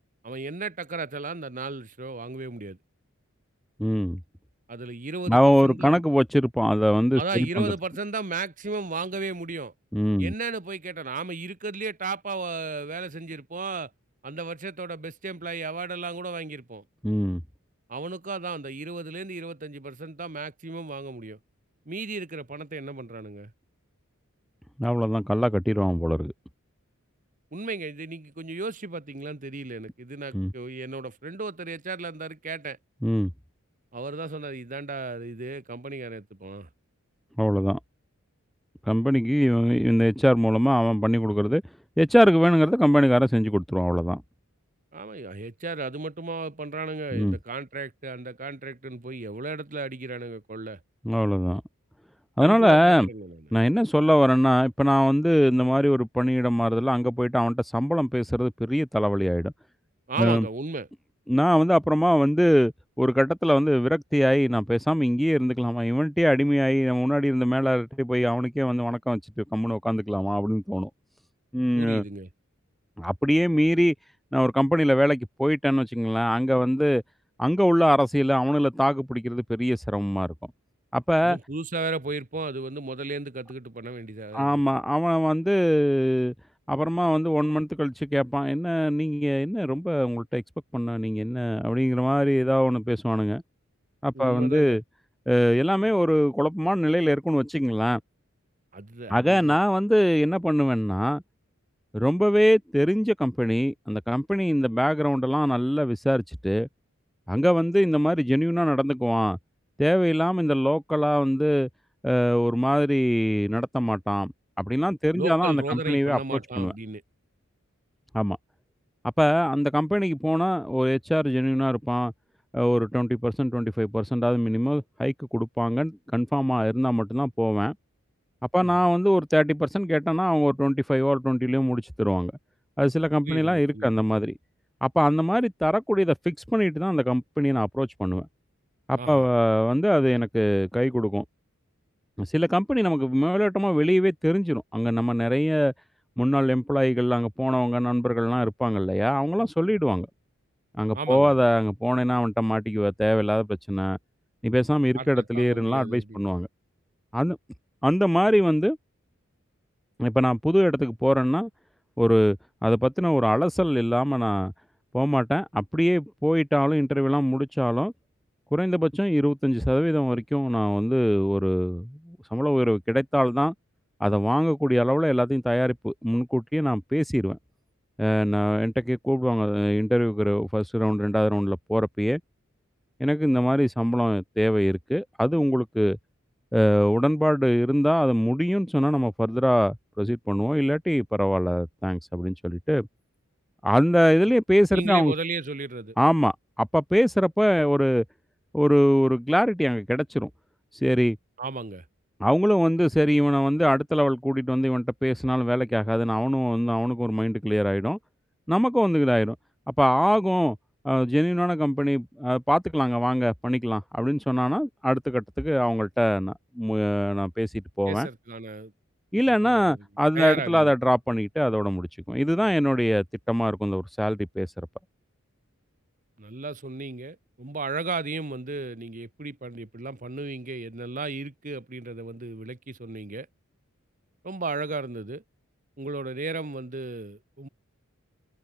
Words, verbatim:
அவன் என்ன டக்கர் ஆச்சாலும் அந்த நாலு லட்ச ரூவா வாங்கவே முடியாது. ம். அதுல இருவது அவன் ஒரு பர்சன்ட் கணக்கு வச்சிருப்பான். அத வந்து அதான் சரி இருவது பண்றதுக்கு. பர்சன்ட் தான் மேக்ஸிமம் வாங்கவே முடியும். ம். என்னன்னு போய் கேட்டா, நாம இருக்கிறதிலேயே டாப்பா வ வேலை செஞ்சிருப்போம். அந்த வருஷத்தோட பெஸ்ட் எம்ப்ளாயி அவார்டெல்லாம் கூட வாங்கியிருப்போம். ம். அவனுக்கும் அதான் அந்த இருவதுலேருந்து இருவத்தஞ்சு பர்சன்ட் தான் மேக்ஸிமம் வாங்க முடியும். மீதி இருக்கிற பணத்த என்ன பண்றானுங்க? அவ்வளோதான். கல்லா கட்டிருவான் போல இருக்கு. உண்மைங்க. இது நீங்க கொஞ்சம் யோசிச்சு பார்த்தீங்களான்னு தெரியல எனக்கு. இது நான் ம். என்னோட ஃப்ரெண்ட் ஒருத்தர் ஹெச்ஆர்ல இருந்தாரு கேட்டேன். ம். அவர் தான் சொன்னாரு, "இதான்டா இது கம்பெனிக்காரன் எடுத்துப்பான்." அவ்வளோதான். கம்பெனிக்கு இவன் இந்த ஹெச்ஆர் மூலமா அவன் பண்ணி குடுக்குறது, ஹெச்ஆருக்கு வேணுங்கிறத கம்பெனிக்காரன் செஞ்சு குடுத்துருவான் அவ்வளோதான். ஆமாய்யா. ஹெச்ஆர் அது மட்டுமா பண்றானுங்க? இந்த ம். கான்ட்ராக்ட், அந்த கான்ட்ராக்ட்ன்னு போய் எவ்வளோ இடத்துல அடிக்கிறானுங்க கொள்ள. அவ்வளோதான். அதனால இதுதான் பார்க்குறேங்க நானு. நான் என்ன சொல்ல வரேன்னா, இப்ப நான் வந்து இந்த மாரி ஒரு பணியிடம் மாறுதல்ல அங்க போயிட்டு அவன்ட்ட சம்பளம் பேசுறது பெரிய தலைவலி ஆயிடும். ம். ஆமாங்க. உண்ம. நான் வந்து அப்புறமா வந்து ஒரு கட்டத்தில வந்து விரக்தியாயி, நான் பேசாம இங்கேயே இருந்துக்கலாமா? இவன்ட்டயே அடிமையாயி நம்ம முன்னாடி இருந்த மேலாளர்ட்டயே போய் அவனுக்கே வந்து வணக்கம் வச்சுட்டு கம்முனு உட்காந்துக்கலாமா? அப்படின்னு தோணும். ம். புரியுதுங்க. அப்படியே மீறி நான் ஒரு கம்பெனியில வேலைக்கு போயிட்டேன்னு வச்சுக்கங்களேன், அங்க வந்து அங்க உள்ள அரசியல அவனுங்கள தாக்கு பிடிக்கிறது பெரிய சிரமமா இருக்கும். அப்ப அதுவும் புதுசா வேற போயிருப்போம். அது வந்து முதல்லேருந்து கத்துக்கிட்டு பண்ண வேண்டியதா இருக்கு. ஆமா. அவன் வந்து அப்புறமா வந்து ஒரு மந்த் கழிச்சு கேட்பான். "என்ன நீங்க என்ன ரொம்ப உங்கள்ட்ட எக்ஸ்பெக்ட் பண்ணேன். நீங்க என்ன?" அப்படிங்கிற மாரி ஏதாவது ஒண்ணு பேசுவானுங்க. அப்ப வந்து உண்மதாங்க. அ எல்லாமே ஒரு குழப்பமான நிலையில இருக்குன்னு வச்சுக்கங்களேன். அது ஆக அது நான் வந்து என்ன பண்ணுவேன்னா, ரொம்பவே தெரிஞ்ச கம்பெனி, அந்த கம்பெனி இந்த பேக்கிரவுண்டெல்லாம் நல்லா விசாரிச்சுட்டு, அங்க வந்து இந்த மாரி ஜென்யூனா நடந்துக்குவான். தேவையில்லாம இந்த லோக்கலா வந்து அ ஒரு மாதிரி நடத்த மாட்டான். அப்படின்லாம் தெரிஞ்சா தான் லோக்கல் அந்த ரோதனை கம்பெனியவே பண்ண அப்ரோச் மாட்டான் பண்ணுவேன். அப்படின்னு. ஆமா. அப்ப அந்த கம்பெனிக்கு போனா ஒரு ஹெச்ஆர் ஜென்யூனா இருப்பான். அ ஒரு இருபது பர்சன்ட் இருபத்தி ஐந்து பர்சன்ட் ஆவது மினிமம் ஹைக் குடுப்பாங்கன்னு கன்ஃபார்மா இருந்தா மட்டும் தான் போவேன். அப்ப ம். நான் வந்து ஒரு முப்பது பர்சன்ட் கேட்டேன்னா, அவங்க ஒரு இருபத்தி ஐந்து ஓ இருபதுலயோ முடிச்சு தருவாங்க. அது சில புரியுதுங்க, கம்பெனிலாம் இருக்கு புரியுது. அந்த மாதிரி. அப்ப அந்த மாரி தரக்கூடியத ஃபிக்ஸ் பண்ணிட்டு தான் அந்த கம்பெனிய நான் அப்ரோச் பண்ணுவேன். அப்ப ஆஹா. வந்து அது எனக்கு கை குடுக்கும். சில கம்பெனி நமக்கு மேலோட்டமா வெளியவே தெரிஞ்சிரும். அங்க நம்ம நெறைய முன்னாள் எம்ப்ளாயிகள் அங்க போனவங்க, நண்பர்கள்லாம் இருப்பாங்க இல்லையா? அவங்கலாம் சொல்லிடுவாங்க. "அங்க ஆமாங்க. போவாத, அங்க போனேன்னா அவன்ட்ட மாட்டிக்குவ, தேவையில்லாத பிரச்சனை. நீ பேசாம இருக்க தாக்க இடத்திலேயே தாங்க இருன்லாம்" முடியாது அட்வைஸ் அப்படின்னு. பண்ணுவாங்க. அந்த அந்த மாரி வந்து இப்ப நான் புது இடத்துக்கு போறேன்னா, ஒரு அத பத்தின ஒரு அலசல் இல்லாம நான் போமாட்டேன். அப்படியே போயிட்டாலும் இன்டர்வியூலாம் முடிச்சாலும், குறைந்தபட்சம் இருபத்தி ஐந்து சதவீதம் வரைக்கும் நான் வந்து ஒரு சம்பள உயர்வு கிடைத்தால் தான், அத வாங்கக்கூடிய அளவுல எல்லாத்தையும் தயாரிப்பு முன்கூட்டியே நான் பேசிருவேன். அ நான் என்ட்ட கே கூப்பிடுவாங்க இன்டர்வியூக்கு ஃபர்ஸ்ட் ரவுண்ட், ரெண்டாவது ரவுண்ட்ல போறப்பயே, எனக்கு இந்த மாரி சம்பளம் தேவை இருக்கு. அது உங்களுக்கு உடன்பாடு இருந்தா, அது முடியும்னு சொன்னா நம்ம ஃபர்தரா ப்ரொசீட் பண்ணுவோம். இல்லாட்டி பரவால்ல தேங்க்ஸ் அப்படின்னு சொல்லிட்டு, அந்த இதுலயே பேசுறப்ப நீங்களே அவங்க முதல்லயே சொல்லிடுறது. ஆமா. அப்ப பேசுறப்ப ஒரு ஒரு ஒரு கிளாரிட்டி அங்க கிடைச்சிரும். சரி, ஆமாங்க. அவங்களும் வந்து சரி இவன வந்து அடுத்த லெவல் கூட்டிட்டு வந்து இவன்ட்ட பேசினாலும் வேலைக்கு ஆகாதுன்னு அவனும் வந்து அவனுக்கும் ஒரு மைண்ட் கிளியர் ஆயிடும். நமக்கும் வந்து இதாயிரும். அப்ப ஆகும் அ ஜென்யூனான கம்பெனி அ பார்த்துக்கலாங்க வாங்க பண்ணிக்கலாம் அப்படின்னு சொன்னான்னா, அடுத்த கட்டத்துக்கு அவங்கள்ட்ட நான் மு நான் பேசிட்டு போவேன். பேசுறதுக்கான இல்லன்னா, அ அந்த இடத்துல அத தயாராகுவீங்க. ட்ராப் பண்ணிட்டு அதோட முடிச்சுக்குவேன். இதுதான் என்னுடைய திட்டமா இருக்கும். இந்த ஒரு சேலரி பேசுறப்ப. நல்லா சொன்னீங்க. ரொம்ப அழகா அதையும் வந்து நீங்க எப்படி பண் எப்படிலாம் பண்ணுவீங்க, என்னெல்லாம் இருக்கு அப்படின்றத வந்து விளக்கி சொன்னீங்க. ரொம்ப அழகா இருந்தது. உங்களோட நேரம் வந்து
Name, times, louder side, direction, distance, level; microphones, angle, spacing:
voice 1, 0.2-2.8 4.7-6.0 7.2-9.7 10.2-13.9 14.2-16.8 17.9-21.4 21.9-23.5 27.5-32.8 33.9-36.7 44.9-50.8 52.4-53.4 60.1-60.9 71.7-72.3 81.2-84.8 94.1-94.8 98.7-99.6 115.1-117.0 128.6-128.7 133.3-133.9 139.0-139.2 150.9-151.3 154.9-156.2 194.7-196.0 201.4-201.8 217.9-218.7 219.3-219.8 220.1-220.7 226.2-233.3 234.2-235.2 235.8-237.5, right 3 dB, 35° right, 1.2 m, -34 dB
voice 2, 3.8-4.2 5.3-7.7 9.9-10.3 17.0-17.4 24.8-26.3 30.3-30.5 33.0-33.3 37.4-37.8 38.9-41.6 42.0-44.2 47.1-47.4 51.1-51.6 52.4-53.1 53.5-59.5 60.2-60.5 61.3-62.7 63.0-70.9 71.5-72.0 73.0-73.9 74.3-77.0 77.4-80.3 80.9-81.4 84.3-86.3 86.7-90.4 90.7-93.4 94.0-94.8 95.3-98.0 99.1-101.2 101.9-106.7 107.3-109.4 109.8-111.7 112.0-114.3 114.6-116.2 116.6-116.7 118.1-118.4 119.2-122.1 122.5-127.7 128.5-132.3 132.8-134.3 134.8-138.3 138.9-141.2 142.2-145.7 146.2-150.1 150.8-154.0 154.4-156.5 157.1-157.4 157.8-158.8 160.0-161.5 162.0-162.4 162.6-164.5 164.9-167.9 168.5-173.5 174.0-177.4 178.0-182.2 183.0-186.0 186.5-192.9 193.6-195.1 196.0-198.0 198.5-200.3 200.8-201.2 202.2-208.0 208.5-209.4 209.8-210.6 210.8-218.1 219.1-224.5, equal, ahead, 0.3 m, -23 dB
head